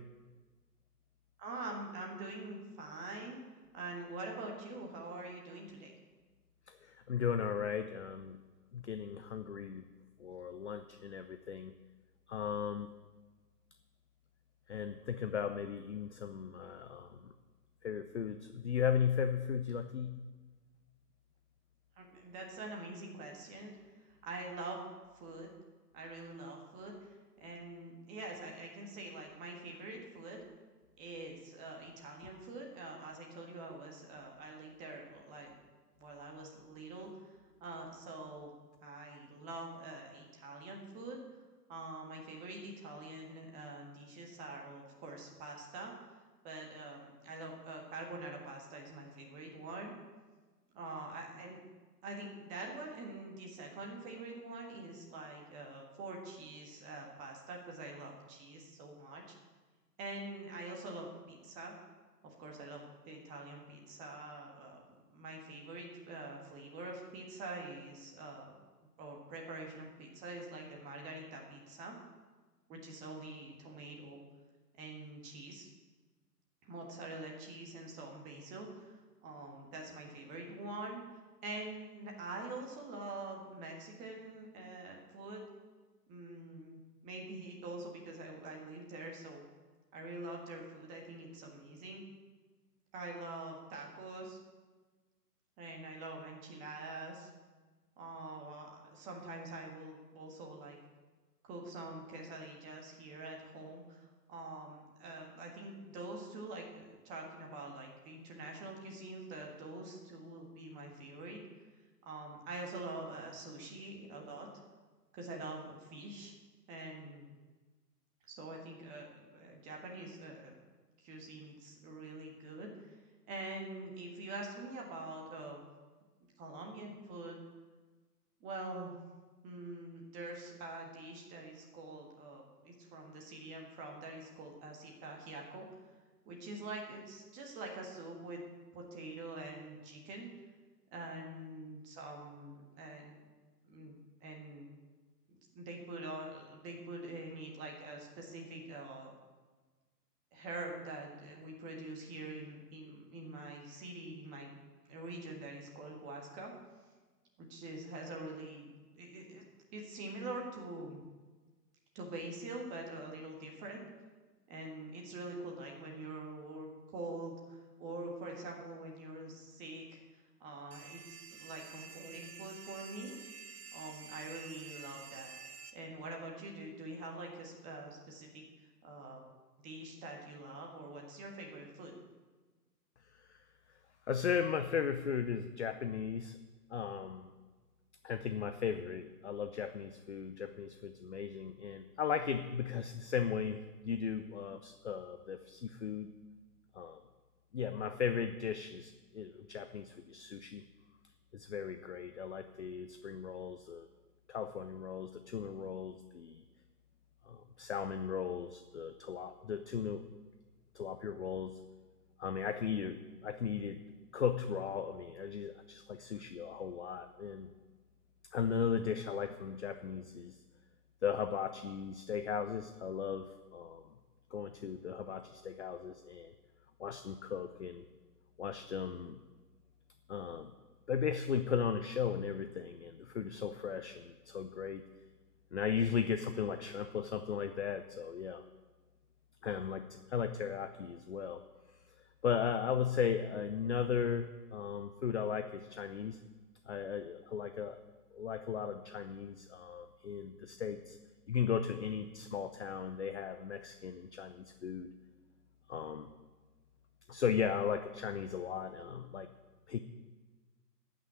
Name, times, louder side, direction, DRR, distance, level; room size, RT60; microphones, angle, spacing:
voice 1, 1.4-3.4 3.7-6.0 22.0-24.9 25.1-25.5 25.9-30.4 31.0-35.5 35.9-38.5 38.8-41.2 41.7-45.9 46.4-49.9 50.7-51.6 52.0-59.3 60.0-61.7 62.2-68.6 69.0-71.9 72.7-74.2 74.8-75.7 76.6-81.0 81.4-85.4 86.1-89.4 89.9-92.0 92.9-94.4 95.6-97.3 98.0-100.8 101.4-111.4 112.0-114.5 115.1-116.3 116.7-117.3 118.3-120.5 121.0-123.0 123.3-125.6 126.4-127.4 128.4-128.9 129.4-135.7 136.2-138.4 138.7-140.3 140.9-143.1 143.6-143.9 144.2-144.7 145.5-149.1 150.3-154.5 154.8-156.5 157.4-159.4 159.7-161.0 161.9-163.8 164.5-173.2 173.7-175.3 175.7-178.4 178.8-179.3 179.6-181.9, right 2 dB, 15° right, 0 dB, 1.5 m, -45 dB
voice 2, 6.7-8.4 8.7-9.8 10.2-11.8 12.3-12.9 14.7-17.3 17.8-20.2 183.1-183.4 184.1-186.4 186.7-187.3 188.0-196.1 196.7-197.0 197.5-200.6 201.3-203.9 204.3-206.4 207.2-210.0 210.7-211.6 212.2-213.8 214.1-217.5 218.3-220.4 221.0-224.0 224.3-226.3 226.8-227.8 228.4-229.2 230.1-230.5 230.9-234.9 235.5-238.4 239.4-241.4 242.2-246.2 246.7-247.8 248.1-251.0 251.3-254.9 255.7-256.1 257.1-259.3 259.7-259.8, left 7 dB, 45° left, 9 dB, 0.6 m, -36 dB
sound 1, 170.7-175.7, right 6 dB, 65° right, 1.4 m, -50 dB
14.5 x 6.0 x 8.4 m, 1.3 s
figure-of-eight pair, 135°, 49 cm